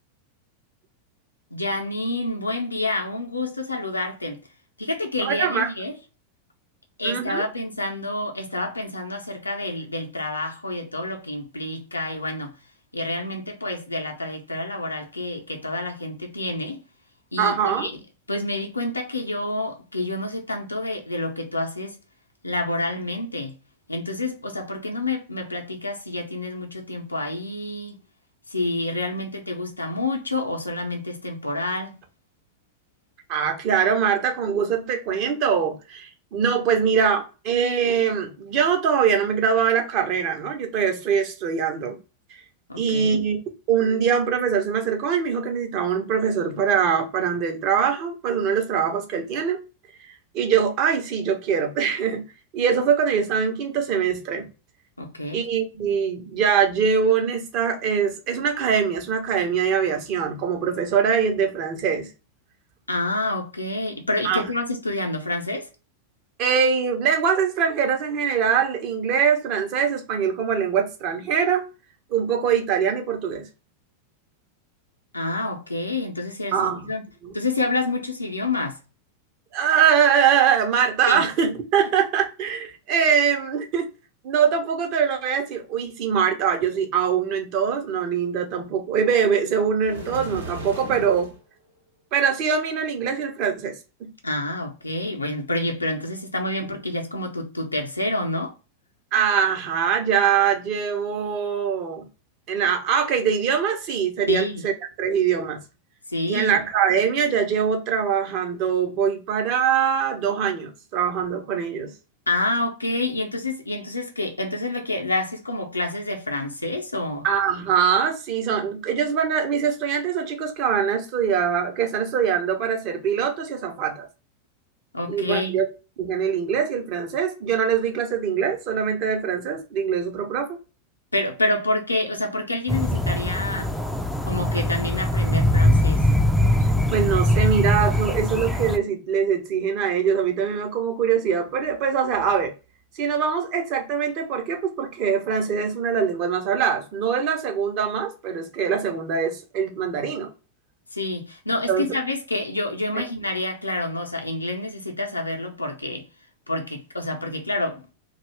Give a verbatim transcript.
Janine, buen día, un gusto saludarte. Fíjate que el día Hola, de Mar. ayer Ujú. estaba pensando, estaba pensando acerca del, del trabajo y de todo lo que implica y bueno, y realmente pues de la trayectoria laboral que, que toda la gente tiene. Y, Ajá. y, pues me di cuenta que yo, que yo no sé tanto de, de lo que tú haces laboralmente. Entonces, o sea, ¿por qué no me, me platicas si ya tienes mucho tiempo ahí? Si realmente te gusta mucho o solamente es temporal. Ah, claro, Marta, con gusto te cuento. No, pues mira, eh, yo todavía no me he graduado de la carrera, ¿no? Yo todavía estoy estudiando. Ok. Y un día un profesor se me acercó y me dijo que necesitaba un profesor para, para donde él trabaja, para uno de los trabajos que él tiene. Y yo, ay, sí, yo quiero. Y eso fue cuando yo estaba en quinto semestre. Ok, Y, y ya llevo en esta, es, es una academia, es una academia de aviación, como profesora de, de francés. ah, ok. ¿Pero y qué te Ah, vas estudiando? ¿Francés? eh, lenguas extranjeras en general, inglés, francés, español como lengua extranjera, un poco de italiano y portugués. Ah, ok. Entonces sí, sí, sí Ah, son- entonces sí hablas muchos idiomas. ah, Marta. Em, no, tampoco te lo voy a decir. Uy, sí, Marta, yo sí, a uno en todos, no, linda, tampoco. Eh, bebé, se uno en todos, no, tampoco, pero, pero sí domino el inglés y el francés. Ah, ok. Bueno, pero, oye, pero entonces está muy bien porque ya es como tu, tu tercero, ¿no? Ajá, ya llevo en la, ah, ok, de idiomas sí, serían, Sí, serían tres idiomas. Y en la sí. academia ya llevo trabajando, voy para dos años trabajando con ellos. Ah, ok. Y entonces, ¿y entonces qué? Entonces lo que le haces como clases de francés o... Ajá, sí, son, ellos van a, mis estudiantes son chicos que van a estudiar, que están estudiando para ser pilotos y azafatas. Ok. Y bueno, ellos estudian el inglés y el francés. Yo no les di clases de inglés, solamente de francés, de inglés otro profe. Pero, pero ¿por qué? O sea, ¿por qué alguien necesitaría como que también aprender francés? Pues no sé, mira, eso, eso es lo que les, les exigen a ellos. A mí también me da como curiosidad. Pero, pues, o sea, a ver, si nos vamos exactamente por qué, pues porque francés es una de las lenguas más habladas. No es la segunda más, pero es que la segunda es el mandarino. Sí, no, es que Entonces, sabes que yo, yo imaginaría, claro, ¿no? O sea, inglés necesitas saberlo porque, porque, o sea, porque claro,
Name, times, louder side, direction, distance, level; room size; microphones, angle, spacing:
voice 1, 1.5-4.5 4.8-6.0 7.0-12.6 12.9-16.8 17.3-18.0 18.3-22.0 22.4-23.6 23.9-28.0 28.5-32.0 42.7-43.2 55.0-55.5 62.9-65.7 75.1-77.1 77.3-78.8 81.1-81.2 94.2-98.5 104.3-104.7 106.1-106.6 112.3-117.3 124.9-125.6 131.1-133.7 134.2-136.1 150.9-156.1 156.5-157.9, left 2 dB, 80° left, 0.6 m, -28 dB
voice 2, 5.2-5.7 7.0-7.4 17.4-17.9 33.3-42.0 42.8-43.4 43.7-49.6 50.0-52.2 52.5-54.5 55.3-62.1 64.2-64.4 66.4-71.7 72.1-73.5 76.5-76.9 77.2-77.3 79.5-83.9 84.2-91.3 92.1-94.1 96.6-96.7 99.1-102.1 102.5-104.7 105.0-105.6 106.3-111.9 117.2-124.1 125.1-125.7 126.0-130.6 136.9-142.5 143.0-150.3 151.7-151.9, right 7 dB, 45° right, 0.7 m, -23 dB
sound 1, 89.8-91.4, right 1 dB, 80° right, 1.0 m, -35 dB
sound 2, 132.7-138.8, left 1 dB, ahead, 0.4 m, -21 dB
2.6 x 2.3 x 3.1 m
figure-of-eight pair, 90°, 0 cm